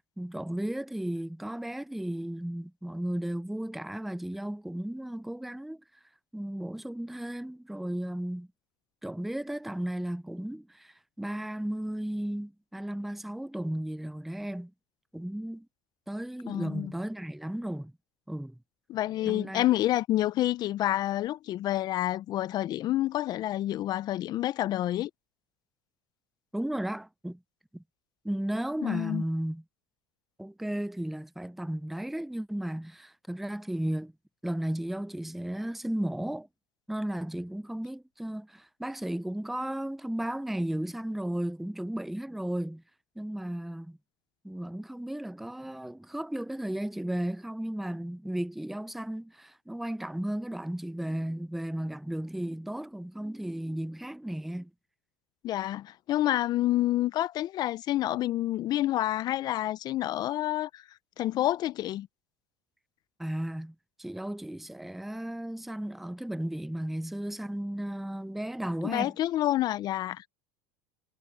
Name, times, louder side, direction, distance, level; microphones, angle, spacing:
voice 1, 0.0-5.8 6.3-8.5 9.0-14.7 15.1-15.7 16.1-17.9 18.3-18.6 19.2-19.7 26.5-27.4 27.7-27.8 28.2-29.6 30.4-34.1 34.4-36.5 36.9-42.8 43.2-44.0 44.4-54.7 63.2-69.1, right 1 dB, ahead, 0.6 m, -34 dB
voice 2, 16.5-16.9 18.9-25.1 28.8-29.2 55.4-60.8 61.2-62.1 68.8-70.2, left 14 dB, 45° left, 0.7 m, -28 dB
supercardioid pair, 105°, 10 cm